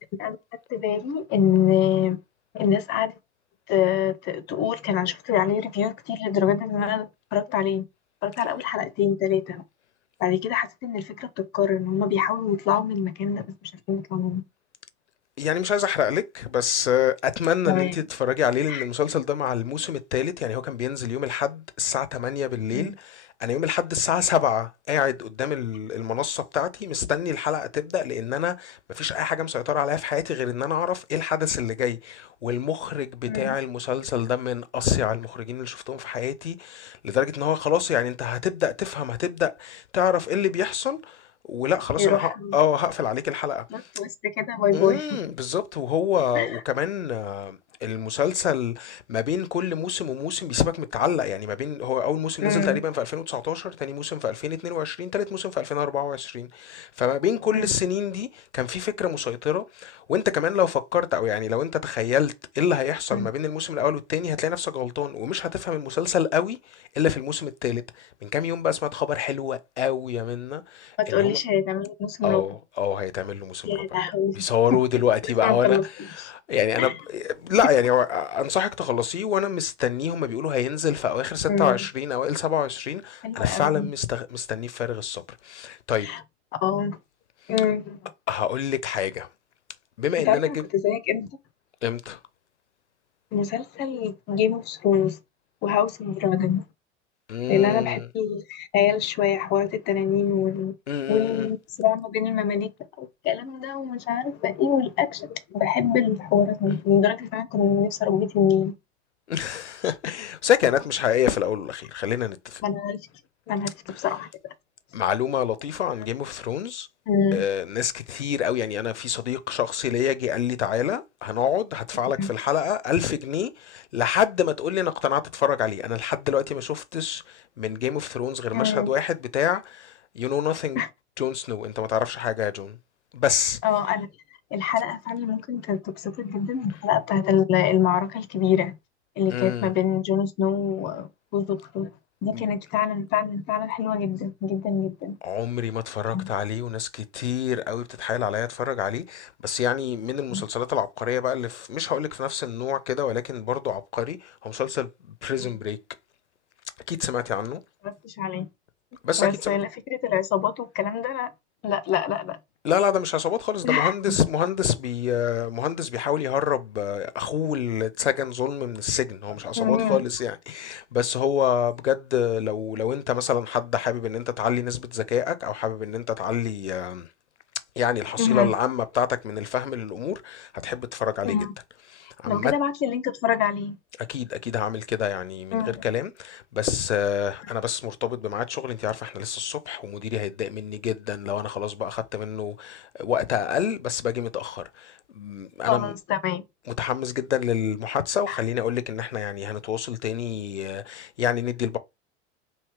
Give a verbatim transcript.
أنا خدت بالي إن الناس قعدت ت ت تقول كان أنا شُفت عليه review كتير لدرجة إن أنا اتفرّجت عليه، اتفرّجت على أول حلقتين، تلاتة بعد كده حسّيت إن الفكرة بتتكرر، إن هُم بيحاولوا يطلعوا من المكان ده بس مش عارفين يطلعوا منه. يعني مش عايز احرق لك، بس آه، اتمنى ان انت تمام. تتفرجي عليه، لان المسلسل ده مع الموسم الثالث، يعني هو كان بينزل يوم الاحد الساعة تمانية بالليل. إمم. انا يوم الاحد الساعة سبعة قاعد قدام ال- المنصة بتاعتي مستني الحلقة تبدأ، لان انا مفيش اي حاجة مسيطرة عليها في حياتي غير ان انا اعرف ايه الحدث اللي جاي. والمخرج بتاع إمم. المسلسل ده من اصيع المخرجين اللي شفتهم في حياتي، لدرجة ان هو خلاص يعني انت هتبدأ تفهم، هتبدأ تعرف ايه اللي بيحصل. ولا خلاص انا يروح ه- اه هقفل عليك الحلقة. plot twist كده باي باي. امم بالظبط. وهو وكمان آه، المسلسل ما بين كل موسم وموسم بيسيبك متعلق، يعني ما بين هو اول موسم نزل إمم. تقريبا في ألفين وتسعتاشر، تاني موسم في ألفين واتنين وعشرين، تالت موسم في ألفين واربعة وعشرين. فما بين كل إمم. السنين دي كان في فكرة مسيطرة. وانت كمان لو فكرت، او يعني لو انت تخيلت ايه اللي هيحصل ما إمم. بين الموسم الاول والتاني، هتلاقي نفسك غلطان ومش هتفهم المسلسل قوي الا في الموسم التالت. من كام يوم بقى سمعت خبر حلو قوي يا منا، ما ان هم تقوليش هيتعمل له موسم رابع. اه اه هيتعمل له موسم يا رابع بقى، لهوي! بيصوروه دلوقتي لسه بقى. ما وانا خلصتوش. يعني انا ب... لا يعني هو انصحك تخلصيه، وانا مستنيه. هما بيقولوا هينزل في اواخر إمم. ستة وعشرين اوائل سبعة وعشرين. حلو انا فعلا أوي. مستغ... مستنيه بفارغ الصبر. طيب آه. إمم. هقول لك حاجه، بما أنت ان عارف انا أنا جبت. كنت زيك إمتى؟ امتى؟ مسلسل Game of Thrones وHouse of Dragon، لأن أنا باحب امم الخيال شوية، حوارات التنانين وال امم والصراع ما بين المماليك بقى والكلام ده ومش عارفة إيه والأكشن، باحب الحوارات دي، لدرجة إن أنا كنت نفسي أربيه تنين. بس هي كائنات مش حقيقيه في الاول والاخير، خلينا نتفق. ما أنا عرفت، أنا عرفت بصراحة كده. معلومة لطيفة عن جيم اوف ثرونز، إمم. ناس كتير قوي، يعني انا في صديق شخصي ليا جه قال لي تعالى هنقعد هدفع لك في إمم. الحلقة ألف جنيه لحد ما تقول لي انا اقتنعت اتفرج عليه. انا لحد دلوقتي ما شفتش من جيم اوف ثرونز غير مشهد إمم. واحد بتاع you know nothing جون سنو، انت ما تعرفش حاجة يا جون بس. آه، أنا الحلقة فعلًا ممكن ت تبسطك جدًا، الحلقة بتاعة ال المعركة الكبيرة اللي كانت ما امم بين جون سنو وجوز أخته، دي كانت فعلًا، فعلًا، فعلًا حلوة جدًا، جدًا، جدًا. عمري ما اتفرجت عليه، وناس كتير قوي بتتحايل عليا اتفرج عليه. بس يعني من إمم. المسلسلات العبقرية بقى اللي في، مش هقولك في نفس النوع كده ولكن برضو عبقري، هو مسلسل بريزن بريك. اكيد سمعتي عنه، ما اتفرجتش عليه، بس اكيد بس سمعت. لأ، فكرة العصابات والكلام ده لأ، لأ، لأ، لأ، لأ. لا لا، ده مش عصابات خالص، ده مهندس مهندس بي مهندس بيحاول يهرب اخوه اللي اتسجن ظلم من السجن. هو مش عصابات إمم. خالص يعني. بس هو بجد، لو لو انت مثلا حد حابب ان انت تعلي نسبة ذكائك، او حابب ان انت تعلي آه، يعني الحصيلة اهم. العامة بتاعتك من الفهم للأمور، هتحب تتفرج عليه إمم. جدا. لو كده عامة ابعت لي اللينك اتفرج عليه. أكيد أكيد هعمل كده يعني من غير إمم. كلام. بس آه، أنا بس مرتبط بميعاد شغل، أنت عارفة إحنا لسه الصبح، ومديري هيتضايق مني جدا لو أنا خلاص بقى خدت منه وقت أقل بس باجي متأخر. م، أنا م- خلاص تمام. متحمس جدا للمحادثة، وخليني أقولك إن إحنا يعني هنتواصل تاني، آه، يعني ندي لبعض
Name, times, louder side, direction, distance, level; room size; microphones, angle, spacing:
voice 1, 0.7-2.2 2.5-3.1 3.7-7.8 8.2-9.6 10.2-14.4 17.7-18.0 18.7-18.8 22.7-22.9 33.3-33.6 42.0-42.6 43.7-44.1 44.4-45.0 46.3-46.5 52.4-52.8 57.5-57.7 63.1-63.3 71.0-72.4 73.7-74.4 75.4-75.8 76.8-76.9 81.5-81.8 83.2-83.9 86.0-86.2 86.6-87.0 87.5-88.0 90.3-90.6 90.8-91.3 93.3-95.2 95.6-96.6 97.5-100.7 101.1-102.7 103.0-108.8 112.6-113.0 113.5-114.3 117.1-117.4 122.2-122.3 128.5-128.9 130.8-130.9 133.6-134.1 134.5-138.7 139.2-141.9 142.2-145.2 146.1-146.3 150.3-150.4 155.4-155.5 157.8-158.5 159.2-161.3 161.6-162.4 163.6-164.2 169.6-170.0 178.2-178.5 181.2-181.5 182.3-183.8 185.5-185.8 195.7-196.4 198.3-198.4, left 9 dB, 30° left, 0.6 m, -24 dB
voice 2, 15.4-43.9 44.7-71.4 72.2-74.0 74.3-75.8 76.2-86.1 88.3-89.3 90.0-90.6 91.8-92.2 97.3-98.1 100.9-101.5 109.3-112.6 113.9-114.0 114.9-116.9 117.3-130.8 131.2-132.8 133.1-133.6 139.3-139.7 142.3-142.5 145.2-155.8 156.9-157.6 159.0-159.6 162.6-177.1 177.8-181.4 181.9-182.5 184.1-195.9 196.7-201.8, left 9 dB, 75° left, 0.6 m, -26 dB
3.2 x 2.8 x 4.6 m
figure-of-eight pair, 85°, 34 cm